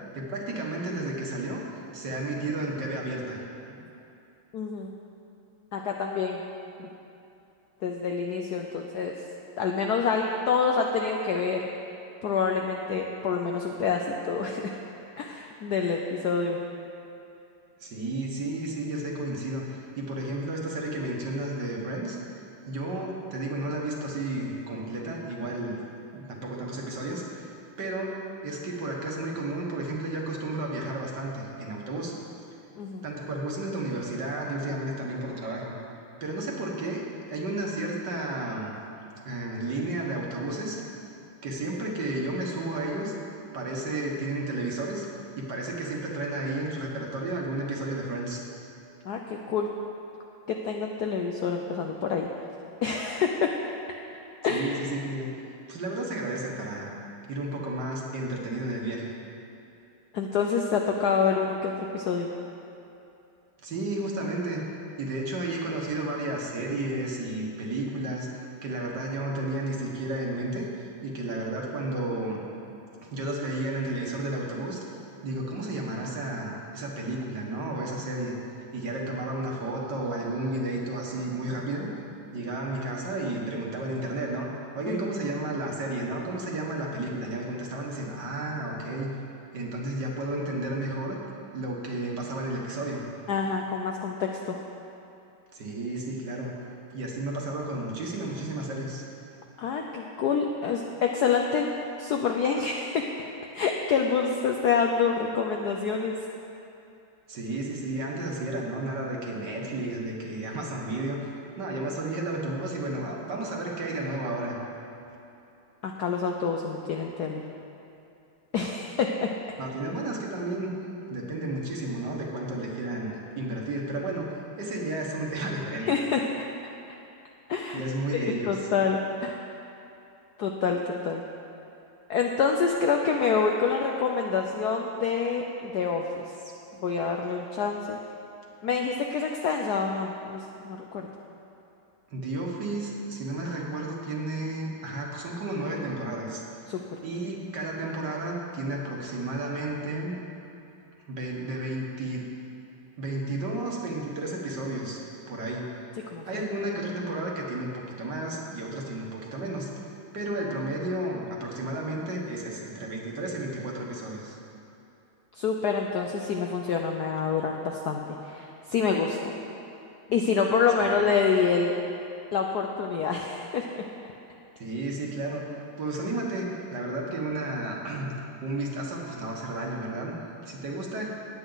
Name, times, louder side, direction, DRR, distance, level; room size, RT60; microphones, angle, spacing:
voice 1, 0.1-1.6 1.9-3.8 17.8-22.2 22.7-25.8 26.1-27.4 27.8-28.2 28.4-32.1 33.0-35.7 36.2-37.0 37.3-38.7 39.3-40.8 41.4-43.1 43.5-45.1 45.4-48.4 54.5-55.3 55.7-56.9 57.3-59.1 63.6-64.6 65.0-72.4 73.0-74.8 75.2-78.3 78.7-81.9 82.3-89.1 89.5-91.2 91.5-93.0 95.5-96.5 96.9-99.1 107.3-111.2 111.6-114.6 119.6-120.7 121.1-124.3 124.6-125.9 127.7-128.5 142.1-146.4 147.0-150.1 151.1-152.2 153.0-155.0 155.3-155.7 156.3-159.7 160.1-164.4 170.8-171.0 174.6-175.4 175.8-178.1 178.4-180.2 180.4-181.1, right 2 dB, 55° right, -1 dB, 1.9 m, -32 dB
voice 2, 4.5-4.9 5.7-6.4 6.8-6.9 7.8-9.2 9.6-11.6 12.2-14.8 15.2-16.6 32.8-33.0 49.0-49.7 50.5-52.3 52.8-53.5 54.4-54.7 60.1-62.3 84.8-85.1 93.3-94.6 99.6-101.7 102.0-103.0 103.5-106.2 115.8-117.4 118.5-119.3 125.9-126.2 127.5-127.8 128.1-129.4 130.4-131.2 132.1-136.0 136.8-138.0 138.6-141.1 146.7-147.0 156.1-156.4 165.3-169.3 170.1-171.8 172.3-173.8, left 5 dB, 70° left, 2 dB, 0.9 m, -27 dB
19.0 x 8.2 x 4.0 m, 2.7 s
omnidirectional pair, 2.4 m